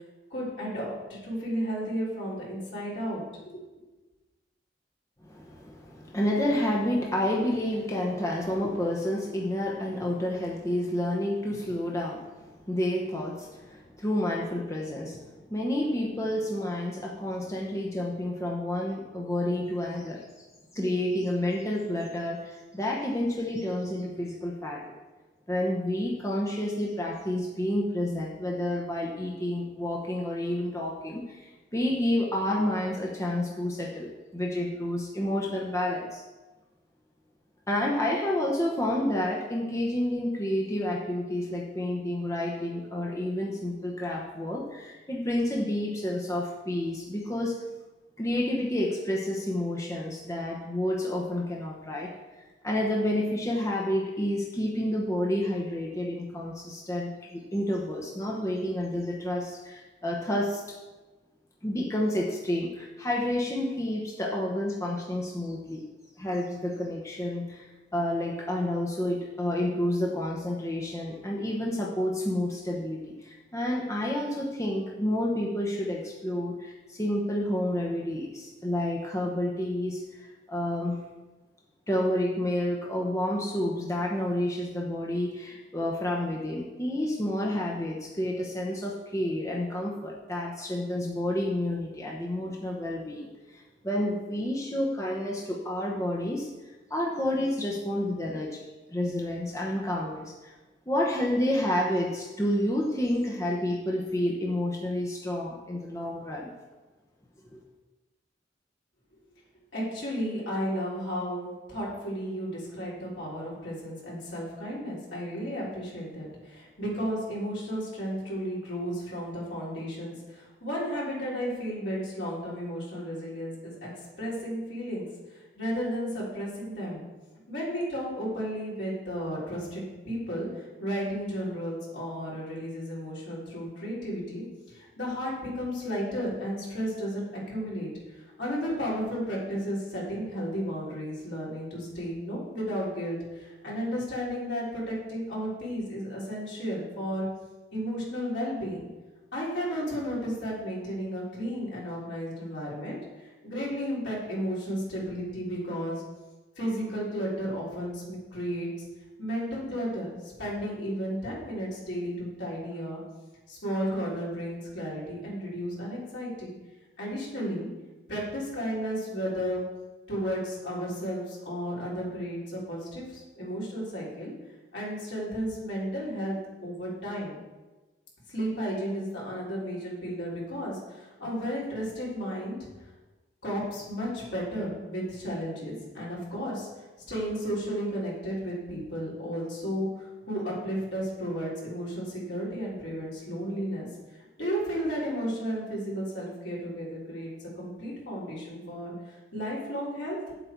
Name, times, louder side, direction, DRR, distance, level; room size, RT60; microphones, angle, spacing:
voice 1, 0.3-3.6 109.7-123.9 124.2-127.0 127.5-137.9 138.4-147.3 147.7-148.9 149.3-153.0 153.2-156.0 156.6-158.7 159.2-163.0 163.5-166.5 167.0-167.7 168.1-169.6 170.1-174.3 174.7-177.4 178.3-182.6 183.4-186.7 187.1-193.9 194.4-200.4, equal, 70° left, -6 dB, 3.7 m, -33 dB
voice 2, 5.2-20.5 20.7-24.8 25.5-36.2 37.7-47.6 48.2-52.1 52.6-60.8 61.6-65.8 66.2-80.9 81.9-96.5 96.9-98.6 98.9-100.5 100.9-106.5 107.5-107.6, left 1 dB, 15° left, -2 dB, 0.9 m, -30 dB
8.8 x 7.9 x 4.6 m, 1.2 s
head